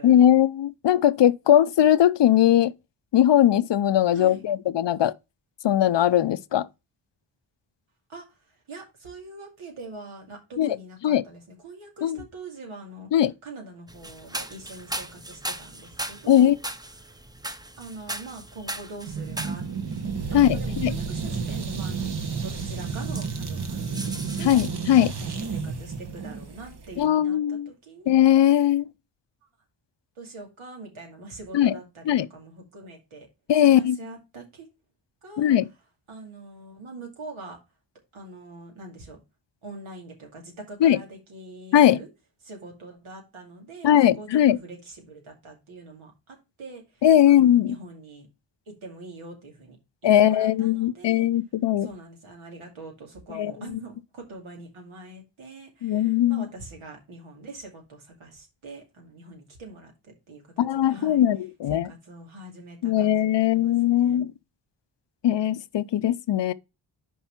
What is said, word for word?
ねえ、なんか結婚するときに日本に住むのが条件とか、なんかそんなのあるんですか？あ、いや、そういうわけではな、はい、特になかはい、ったですね。婚約したうん当時は、あの、はい、カナダの方で一緒に生活してたんですけど、えー、あの、まあ、今後どうするか、まあ、はい、今まではい、婚約した時点で、まあ、あの、どちらかの、あの、国はい、で、はい。生活していくだろうなっていうふうになったあ時ー、に、えー、どうしようかみたいな、まあ、仕はい、事だったりはい、とかも含めてえー、話し合った結果、はい、あの、まあ、向こうが、あの、なんでしょう、オンラインでというか自宅はい、からできはい、る仕事だったので、まあ、そはい、こをちょっはい、とフレキシブルだったっていうのもあって、えあの、日ー、本に行ってもいいよっていうふうに言ってえもらえたのー、えで、ー、すごい。そうなんです。あの、ありがとうと、そこはもう、あえの、言葉に甘えて、ー、まあ、えー私が日本で仕事を探してあの日本に来てもらってっていうああ、形で、はい、そうなんです生ね。活を始めた感じになりますね。えー、えー、素敵ですね。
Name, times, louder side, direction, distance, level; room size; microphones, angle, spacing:
voice 1, 0.0-2.7 3.1-5.1 5.6-6.7 10.6-10.8 11.0-11.2 12.0-12.2 13.1-13.3 16.3-16.6 20.3-20.9 24.4-25.1 27.0-27.7 28.1-28.9 31.5-31.8 32.1-32.3 33.5-34.0 35.4-35.7 40.8-41.0 41.7-42.0 43.8-44.6 47.0-47.8 50.0-51.9 53.3-53.5 55.8-56.5 60.6-61.9 62.8-64.3 65.2-66.5, left 11 dB, 60° left, 0.6 m, -20 dB
voice 2, 4.1-4.4 8.1-13.1 13.4-16.6 17.0-17.2 17.8-19.7 20.3-22.1 22.4-24.6 25.2-28.1 30.2-33.3 33.6-34.7 35.2-35.6 36.1-37.6 38.1-39.2 39.6-42.1 42.4-48.3 48.7-49.8 50.2-51.3 51.8-61.2 61.7-64.3, right 2 dB, 85° right, 2.6 m, -43 dB
sound 1, 13.9-24.7, right 1 dB, 10° right, 0.7 m, -39 dB
sound 2, 19.1-27.1, right 5 dB, 55° right, 1.3 m, -31 dB
5.5 x 4.7 x 5.7 m
cardioid pair, 55°, 47 cm